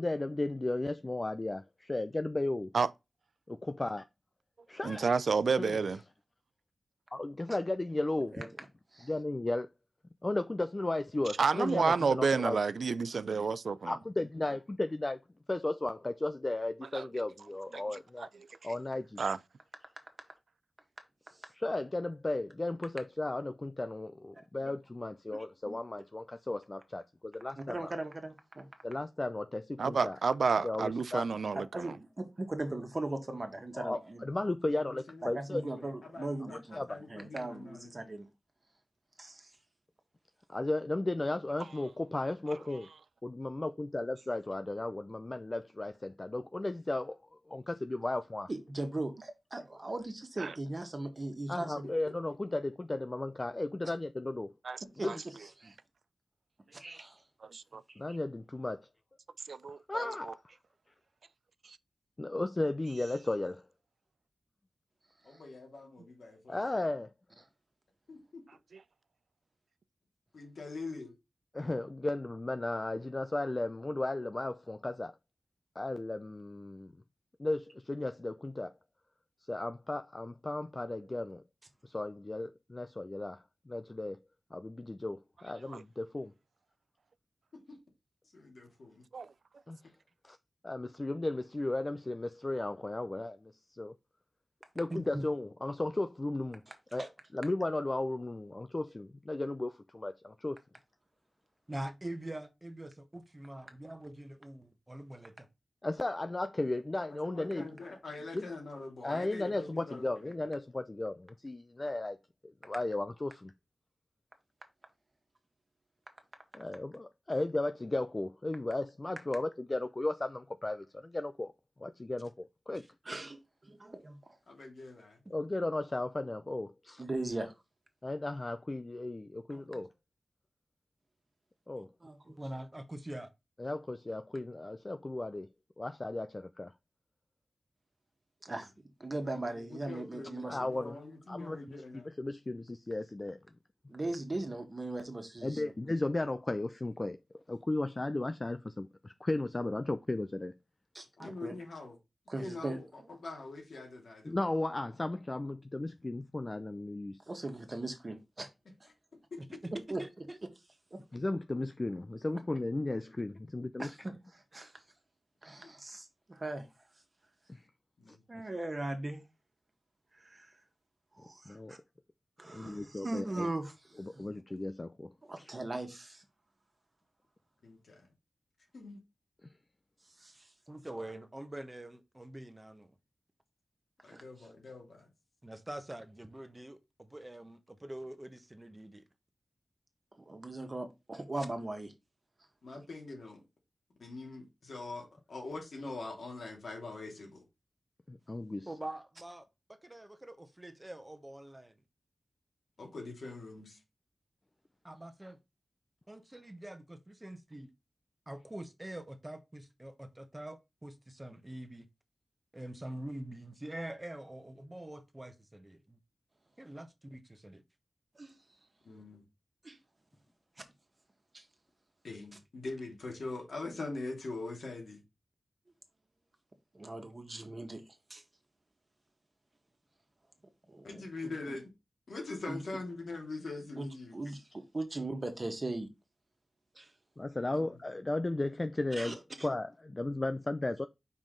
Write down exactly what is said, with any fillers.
Then then the yes more idea. Share get the bayo. Ah, Copa. Fantastic, or baby. Guess I get in yellow. Getting yellow. On the doesn't know why it's yours. I know one or Ben like the emission there was open. I could deny, could deny. First was one catch us there, a different girl or or Nike. Ah, sure, get a bay, get a post a trial on the Kuntan bear two months or so one month, one castle was Snapchat because the last time the last time or testing about about a Lufan or not. The follow what's on my the man who pay out on the as them did not ask more copa, smoking. Would my Makunta left, right, or other, would my man left, right, center. Look, only this on Cassidy wild one. Jabro, how did you say? In Yasam, I don't know, Kunta, they Kunta, the Mamanka, eh, Kunta, yet the dodo. None yet too much. Also, being yellow soil. Ah. With the lily. Gun man, I did not swallow them. Would I let my phone casa? I'll um no strangers the Kunta. So I'm pa I'm pampered again. So in jail, next or yella. Not today. I'll be busy Joe. I don't the phone. The phone. I'm Mister Room, then Mister You, Adam say mystery. I'm going out. So no Kunta so I'm so so room. Let me one on our room. I'm so few. Not gonna go for too much. I'm so few. Na ebia ebia so ofima bia boje le o olobo letter asa I no carry na on the name I letter na olobo I na na support girl na na support girl see na like why you want to feel I bia what girl ko everybody smart bro what girl ko you sam nam ko private so na girl ko what girl ko quick abeg girl oh girl no sha ofa na oh days ya I da ha ku eh ku oh oh, when I could see a could see a queen, I said, could worry. What's I got a car? Ah, good by my I want. I'm not a biscuit to see yesterday. Days, days, no, there's a bit of quay, or film quay. A queen was I do, I shall for some queen or something. I told queen was there. No, what? Some time to the miscreen phone and use. Also, get the miscreen. Some kita miscreen, some phone in the screen, some kita miscreen. Hey, hey, Randy. No, over to get a call. What a life. Kunta when on Bene on Benano. I don't know, I don't know. Nastasa, Jabrodi, Opodo, Odyssin, did. What about why? My penguin, meaning so, or what's you know online five hours ago. Oh, but but what can I what can I offlate air over online? Okay, different rooms. About say, actually there because recently, of course, air or tap post or tap post some A B, um, some room beings air air or about twice a day. Yeah, last two weeks a day. Mm. Hey, David, for sure. I was on there too, outside. Now, what you mean? What you mean? What is some sound you never say? What you mean better say? I said, now, now, them they can't tell you what. That was man sometimes what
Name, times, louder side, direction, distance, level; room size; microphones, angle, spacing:
voice 1, 0.0-2.7 3.5-4.0 4.7-5.1 5.6-5.8 7.1-8.4 9.1-9.7 10.2-12.6 13.8-15.2 15.5-18.3 18.6-19.2 21.5-27.9 28.8-30.2 30.6-31.2 33.7-35.6 36.7-37.0 40.5-42.9 43.2-47.2 47.5-48.5 51.5-54.5 55.0-55.2 58.0-58.8 59.9-60.4 62.2-63.6 66.5-67.1 71.5-75.2 75.8-76.9 77.4-78.7 79.5-81.4 81.8-84.2 84.5-86.3 89.7-89.8 90.2-90.4 90.6-93.5 93.8-93.9 94.8-96.6 96.9-97.0 97.3-100.6 105.8-107.7 108.3-108.5 109.0-112.2 112.4-113.5 116.5-121.5 121.8-122.9 125.3-127.0 128.0-129.9 131.7-131.9 133.6-135.5 135.8-136.7 140.5-141.0 141.3-143.4 145.4-147.2 147.5-150.5 154.2-157.2 161.1-163.9 167.5-167.6 168.1-168.2 171.5-171.8 172.5-173.5 174.0-175.5 198.1-198.7 237.2-240.9, left 2 dB, 30° left, 0.4 m, -35 dB
voice 2, 4.8-6.0 11.4-14.0 16.9-17.1 17.7-17.8 19.2-19.4 29.8-31.9 50.4-50.5 54.6-54.8 55.0-55.2 57.5-57.8 59.5-60.3 68.7-68.8 85.7-85.8 89.1-89.3, right 5 dB, 85° right, 0.4 m, -30 dB
voice 3, 8.3-8.6 8.9-9.1 21.3-21.5 24.6-24.7 25.3-25.8 27.6-28.7 31.7-34.2 35.2-36.8 37.1-38.3 39.2-39.5 48.5-51.9 55.0-55.1 55.6-55.7 56.7-57.2 57.9-58.2 65.2-65.4 97.0-97.1 123.0-124.4 127.0-127.5 129.5-129.8 132.0-132.4 138.4-138.7 139.0-140.7 143.9-145.6 150.9-151.1 151.4-151.5 152.3-152.8 157.3-158.5 158.8-158.9 159.9-160.0 160.9-161.0 163.8-164.8 165.4-166.7 168.3-169.2 170.2-170.5 171.1-171.8 172.4-174.3 175.3-176.2 180.2-180.5 184.1-184.2 190.2-191.9 218.1-218.3 219.6-219.8 221.3-221.4 226.7-227.8 228.1-228.2 230.7-231.6 232.5-232.6 233.8-233.9 234.1-235.9 236.7-236.9 238.9-239.5, right 2 dB, 35° right, 1.7 m, -39 dB
voice 4, 34.6-38.1 65.2-66.9 68.1-68.5 70.3-71.1 87.5-87.8 88.3-89.0 107.2-110.3 124.5-125.2 138.5-138.6 139.2-142.1 151.2-152.0 152.4-152.9 153.2-154.4 159.3-159.4 168.0-168.2 177.6-178.1 178.7-179.0 184.0-185.1 192.6-193.4 194.0-197.4 202.8-203.8 218.8-219.2 222.0-225.0 230.8-231.7 232.1-234.2 237.5-237.7, left 3 dB, 85° left, 2.7 m, -43 dB
voice 5, 94.9-95.2 101.7-105.5 125.2-125.3 132.4-133.3 151.2-151.3 159.4-159.7 160.0-160.4 180.7-182.9 185.4-189.0 198.7-199.5 199.8-201.7 204.8-205.4 206.1-207.7 208.3-211.9 212.5-216.0 216.6-217.6, right 1 dB, 20° right, 1.1 m, -44 dB
5.5 x 4.9 x 3.8 m
wide cardioid pair, 85°, 0 cm